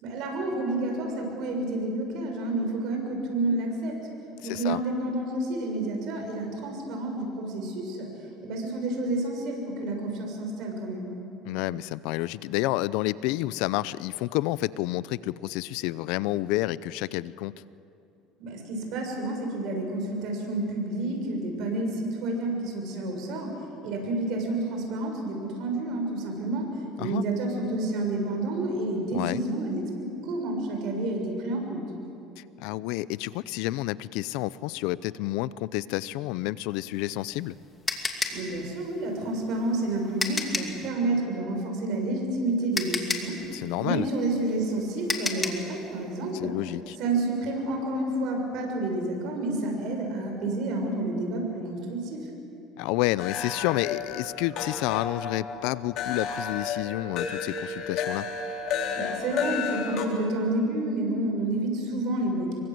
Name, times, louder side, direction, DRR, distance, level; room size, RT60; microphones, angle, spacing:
voice 1, 0.0-3.9 4.4-8.1 8.4-11.1 18.4-23.5 23.8-26.7 27.0-31.8 38.3-43.3 43.8-46.5 47.0-52.2 58.9-62.5, right 2 dB, 65° right, 2 dB, 6.6 m, -29 dB
voice 2, 4.4-4.8 11.4-17.5 27.0-27.2 29.1-29.4 32.6-37.5 43.5-44.1 46.3-47.0 52.8-58.2, left 17 dB, 75° left, 18 dB, 0.6 m, -29 dB
sound 1, 37.0-40.8 42.2-42.3 42.7-45.7, left 3 dB, 20° left, 2.5 m, -31 dB
sound 2, 53.2-60.1, left 6 dB, 60° left, 3.6 m, -32 dB
25.5 x 23.5 x 7.8 m, 2.8 s
cardioid pair, 120°, 0 cm